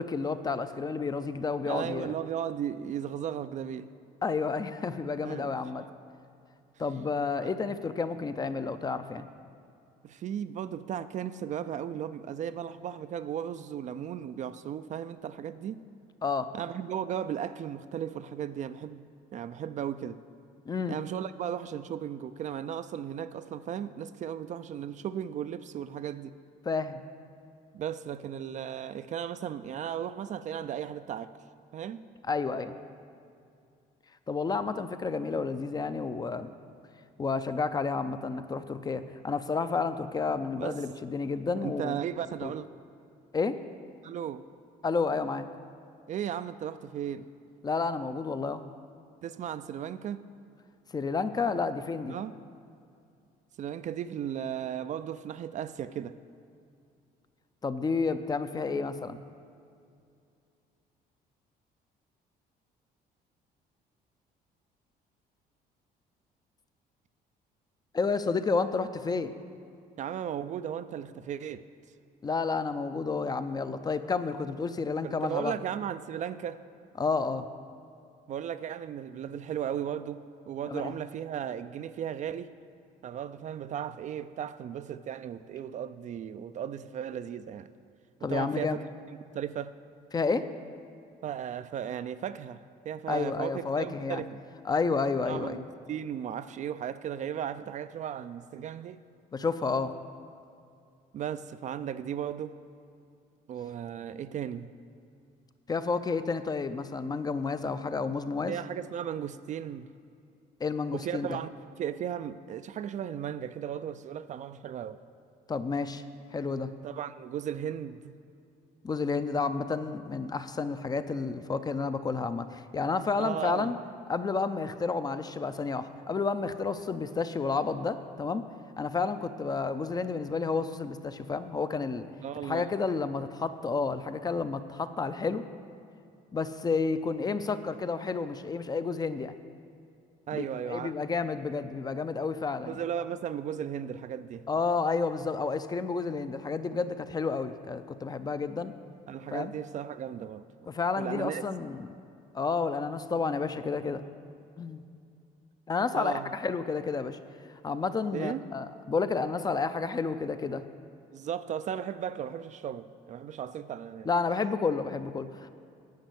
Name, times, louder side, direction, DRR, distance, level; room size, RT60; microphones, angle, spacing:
voice 1, 0.0-2.2 4.2-5.8 6.8-9.2 16.2-16.5 20.7-21.0 26.6-27.0 32.3-32.7 34.3-36.5 37.2-42.0 42.4-42.5 43.3-43.6 44.8-45.5 47.6-48.6 50.9-52.1 57.6-59.2 67.9-69.3 72.2-75.5 77.0-77.5 80.7-80.9 88.2-88.8 90.1-90.5 93.1-94.2 94.6-95.6 99.3-99.9 105.7-108.6 110.6-111.4 115.5-116.0 116.3-116.7 118.8-123.8 124.1-128.4 128.8-132.1 132.4-135.5 136.3-139.3 140.3-142.8 144.5-148.7 149.3-149.5 150.7-151.9 152.3-154.0 154.6-154.8 155.7-157.2 157.5-160.6 164.1-165.5, left 4 dB, 25° left, 11 dB, 0.4 m, -30 dB
voice 2, 1.6-3.9 5.2-5.5 7.4-7.5 10.0-15.8 16.5-20.2 20.9-26.3 27.7-31.3 31.7-32.0 40.6-40.8 41.6-42.7 44.0-44.4 46.1-47.3 49.2-50.2 52.1-52.4 53.6-56.1 70.0-71.6 75.0-76.6 78.3-82.5 83.0-87.7 88.3-88.8 89.3-89.7 91.2-92.6 92.8-94.4 95.3-99.0 101.1-102.6 103.5-104.7 108.5-109.9 110.9-111.5 111.8-115.0 116.8-118.2 123.2-123.7 132.2-132.7 140.3-140.9 142.6-144.4 149.1-150.5 151.0-151.4 155.9-156.3 158.1-158.4 161.1-164.1, right 9 dB, 45° right, 13 dB, 0.4 m, -36 dB
10.5 x 5.3 x 8.2 m, 2.4 s
cardioid pair, 110°, 17 cm